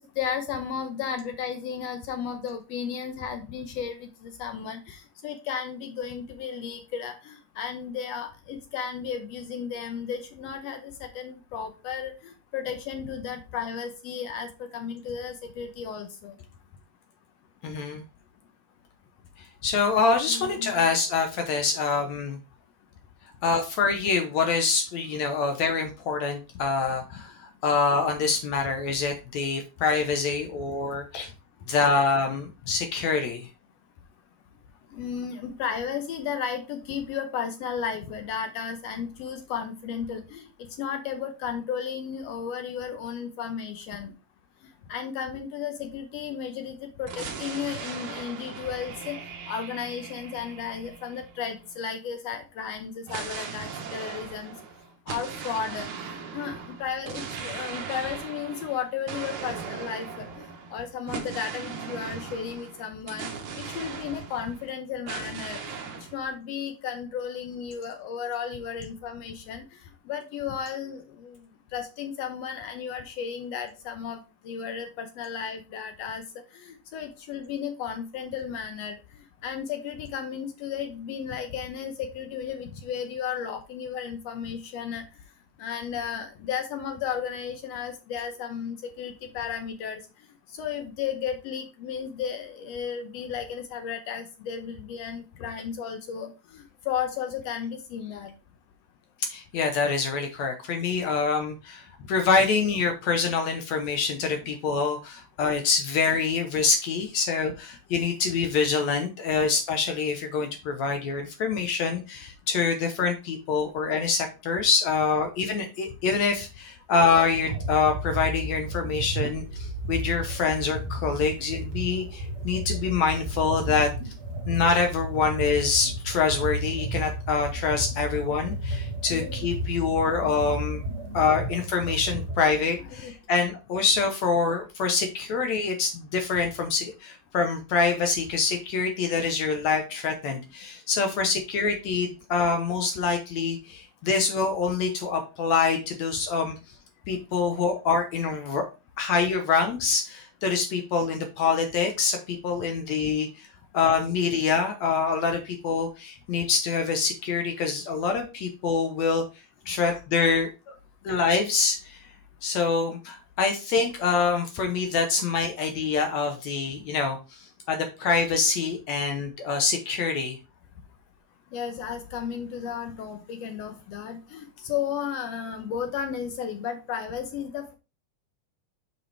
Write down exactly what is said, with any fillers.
there are some of the advertising or some of the opinions has been shared with the someone, so it can be going to be leaked, uh, and they are, it can be abusing them. They should not have the certain proper protection to that privacy as per coming to the security also. Hmm. So uh, I just wanted to ask uh, for this. Um, uh, for you, what is you know uh, very important uh, uh, on this matter? Is it the privacy or the um, security? Mm, privacy, the right to keep your personal life, uh, data, and choose confidential. It's not about controlling over your own information. And coming to the security measure is it protecting uh, in- individuals, organizations, and uh, from the threats like uh, cy- crimes, cyber attacks, terrorism, or fraud. Huh, privacy, it's, um, privacy means whatever your personal life uh, or some of the data which you are sharing with someone, it should be in a confidential manner. It should not be controlling your overall your information, but you all trusting someone and you are sharing that some of your personal life data, so it should be in a confidential manner. And security comes to that, it's been like an a security measure which where you are locking your information, and uh, there are some of the organization has there are some security parameters. So if they get leaked means there uh, be like in cyber attacks, there will be and crimes also, frauds also can be seen that. Yeah, that is really correct. For me, um, providing your personal information to the people, uh, it's very risky. So you need to be vigilant, uh, especially if you're going to provide your information to different people or any sectors. Uh, even i- even if uh, you're uh, providing your information with your friends or colleagues, you be need to be mindful that not everyone is trustworthy. You cannot uh, trust everyone to keep your um, uh, information private, and also for for security it's different from se- from privacy, because security, that is your life threatened. So for security, uh, most likely this will only to apply to those um, people who are in r- higher ranks, to those people in the politics, uh, people in the uh, media. Uh, a lot of people needs to have a security because a lot of people will threat their lives. So I think um, for me that's my idea of the you know uh, the privacy and uh, security. Yes, as coming to the topic end of that, so uh, both are necessary, but privacy is the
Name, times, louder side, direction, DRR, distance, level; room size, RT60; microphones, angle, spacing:
voice 1, 0.2-12.1 12.5-16.3 20.3-20.8 34.9-40.4 40.8-44.1 44.9-49.2 49.5-54.5 55.1-55.9 56.3-60.4 60.7-63.3 63.6-65.7 66.1-69.6 70.1-71.4 71.7-74.2 74.4-76.2 76.9-79.0 79.4-85.0 85.6-90.0 90.6-96.3 96.5-98.3 124.5-124.6 129.1-129.5 133.0-133.1 171.5-177.7, left 7 dB, 85° left, 6 dB, 1.4 m, -34 dB
voice 2, 17.6-18.0 19.6-22.4 23.4-31.3 31.7-33.5 99.2-124.1 124.5-130.8 131.1-146.6 147.1-148.7 149.0-153.5 153.7-159.2 159.7-160.8 161.0-162.0 162.4-170.4, left 5 dB, 70° left, 5 dB, 1.8 m, -25 dB
sound 1, 47.1-51.8 53.1-64.7 65.1-66.1, right 6 dB, 70° right, 1.2 m, -38 dB
sound 2, 117.2-132.9, right 1 dB, 45° right, 1.5 m, -33 dB
7.3 x 5.3 x 3.3 m, 0.30 s
omnidirectional pair, 3.9 m